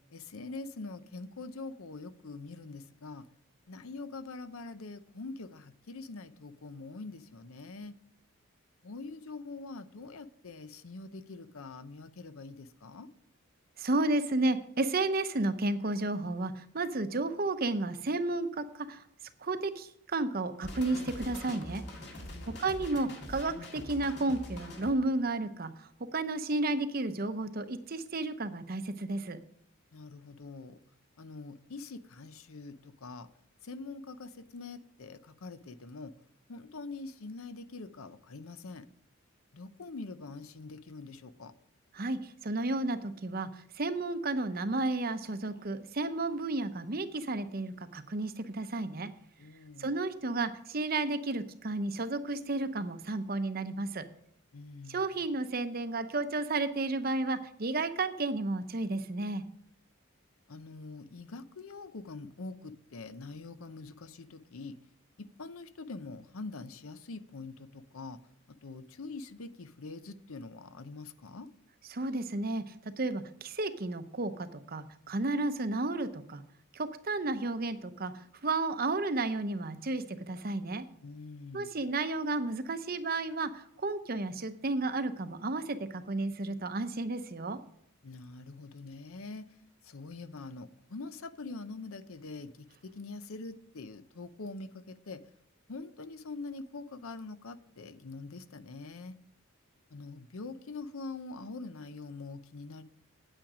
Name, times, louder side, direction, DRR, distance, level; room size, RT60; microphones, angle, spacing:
voice 1, 0.1-3.3 3.7-7.9 8.8-13.1 22.2-22.6 29.9-30.8 31.2-33.3 33.6-36.1 36.5-38.9 39.5-41.5 49.4-49.9 54.5-55.1 60.5-64.8 65.2-68.2 68.5-71.5 81.0-81.7 88.0-89.5 89.8-95.2 95.7-99.1 99.9-102.8, left 3 dB, 75° left, 13 dB, 0.7 m, -44 dB
voice 2, 13.8-19.0 19.4-21.8 22.6-29.4 41.9-49.1 49.8-54.1 54.9-59.4 71.9-72.6 73.0-76.4 76.7-78.1 78.4-80.8 81.5-87.6, right 2 dB, 40° right, 10 dB, 0.7 m, -32 dB
sound 1, 20.6-24.9, left 1 dB, 50° left, 2.1 m, -44 dB
8.9 x 8.7 x 4.9 m, 0.72 s
head